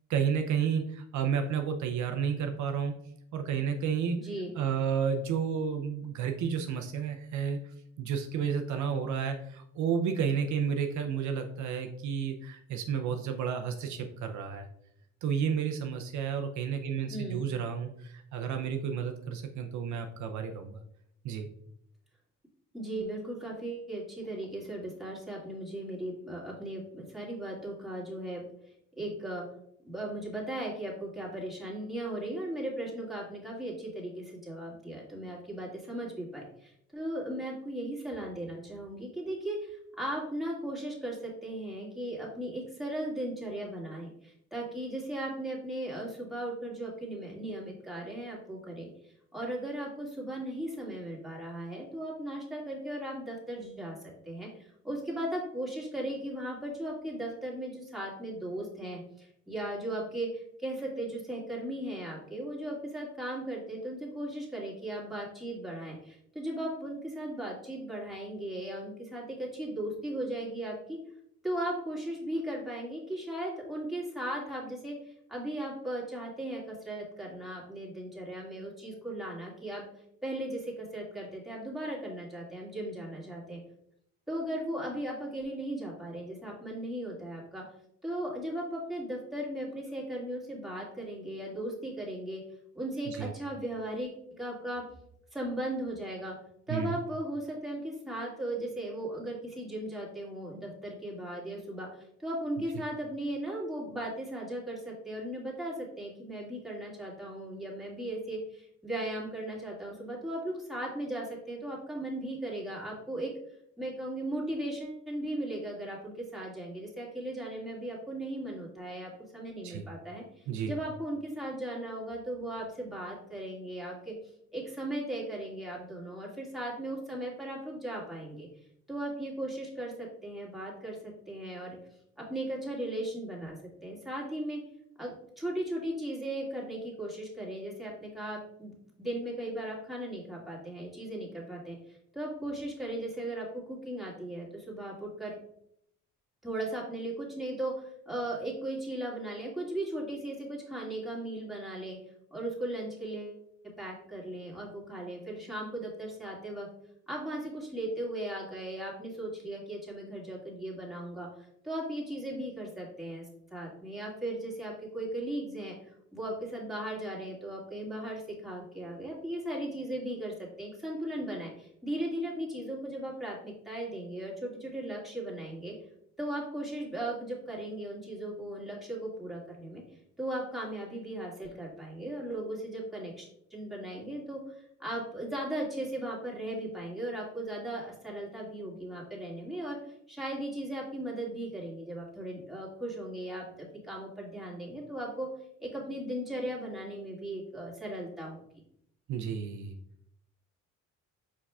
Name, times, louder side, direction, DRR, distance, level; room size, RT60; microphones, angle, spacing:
voice 1, 0.1-2.9 3.3-4.2 4.6-7.6 8.0-14.7 15.2-20.8 21.2-21.5 93.1-93.3 96.7-97.0 119.6-119.9 120.5-120.7 199.1-199.7, right 7 dB, 75° right, 5 dB, 0.5 m, -31 dB
voice 2, 4.2-4.5 17.1-17.5 22.7-28.4 29.0-29.5 29.8-48.9 49.3-71.0 71.4-79.8 80.2-83.6 84.3-87.6 88.0-92.4 92.7-94.1 94.4-94.8 95.3-96.4 96.7-113.3 113.8-124.1 124.5-128.5 128.9-131.8 132.2-133.6 133.8-134.6 135.0-141.8 142.1-145.3 146.4-152.0 152.3-153.4 153.6-156.7 157.1-165.7 166.1-175.7 176.2-179.8 180.2-189.8 190.1-195.3 195.6-198.4, right 1 dB, ahead, -5 dB, 1.9 m, -37 dB
4.7 x 4.6 x 2.3 m, 0.71 s
cardioid pair, 90°, 30 cm